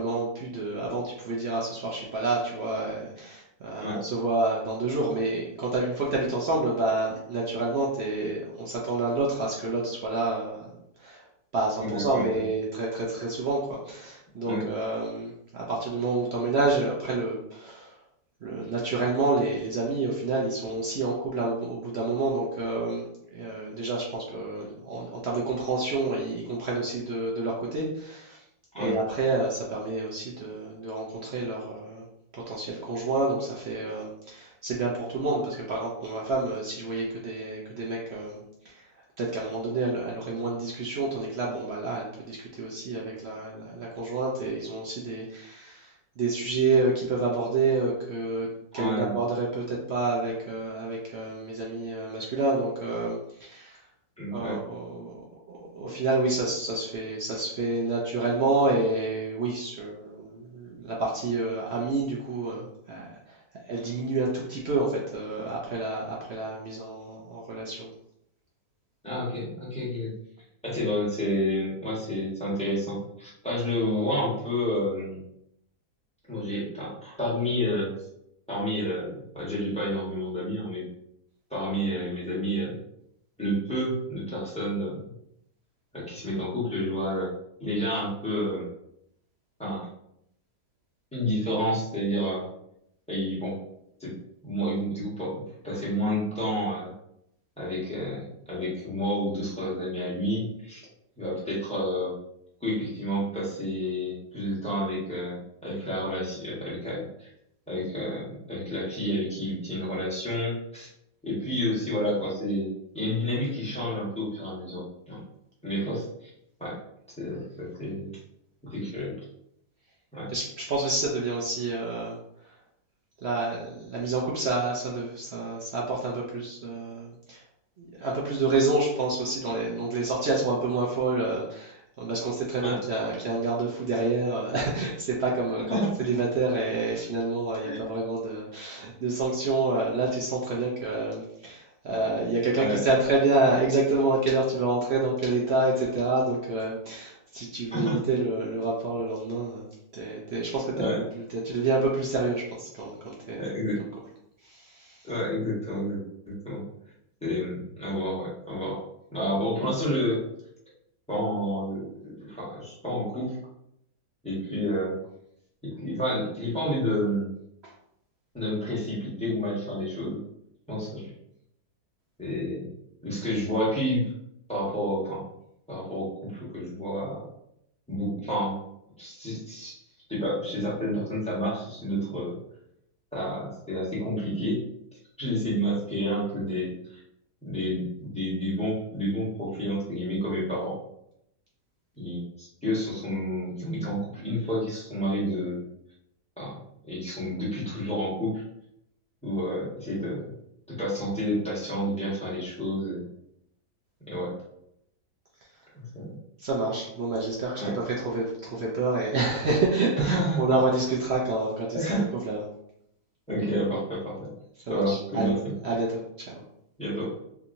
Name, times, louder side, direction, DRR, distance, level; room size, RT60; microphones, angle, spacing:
voice 1, 0.0-10.6 11.0-11.2 11.5-18.0 18.4-28.4 28.7-32.0 32.3-38.8 39.2-48.5 48.7-53.8 54.3-55.1 55.7-67.9 120.3-122.2 122.4-122.5 123.2-127.4 127.8-135.7 136.0-150.9 151.3-153.5 154.4-155.1 167.6-167.7 206.4-212.4 214.6-215.3 215.6-215.9 216.2-216.4, right 3 dB, 75° right, -3 dB, 0.6 m, -28 dB
voice 2, 11.8-12.4 14.5-14.6 28.7-28.9 48.7-49.1 54.2-54.6 69.0-70.1 70.6-75.2 76.3-77.9 78.5-80.8 81.5-82.8 83.4-85.1 85.9-87.3 87.6-88.7 89.6-89.8 91.1-92.5 93.1-93.6 94.0-94.1 94.4-96.9 97.6-100.8 101.2-102.1 102.6-107.3 107.7-110.9 111.2-115.2 115.6-116.3 116.6-116.8 117.2-118.1 118.6-119.1 120.1-120.3 132.6-132.8 135.7-135.9 137.6-137.8 142.6-142.8 147.7-148.0 150.8-151.0 153.4-153.8 155.0-156.6 157.2-158.8 159.1-160.2 161.1-163.4 164.2-165.0 165.6-167.3 168.3-170.2 170.7-171.1 172.2-172.7 173.0-174.1 174.5-175.2 175.7-177.2 177.9-178.6 179.0-179.7 180.1-182.4 183.1-184.6 185.2-187.0 187.4-190.8 192.0-195.6 196.4-198.4 199.2-200.3 200.7-203.1 204.1-204.3 205.9-206.1 207.6-207.7 210.0-210.6 211.7-212.1 213.3-214.3 214.7-215.5 216.8-217.1, equal, 5° left, -7 dB, 0.9 m, -30 dB
3.4 x 2.8 x 2.6 m, 0.76 s
omnidirectional pair, 1.8 m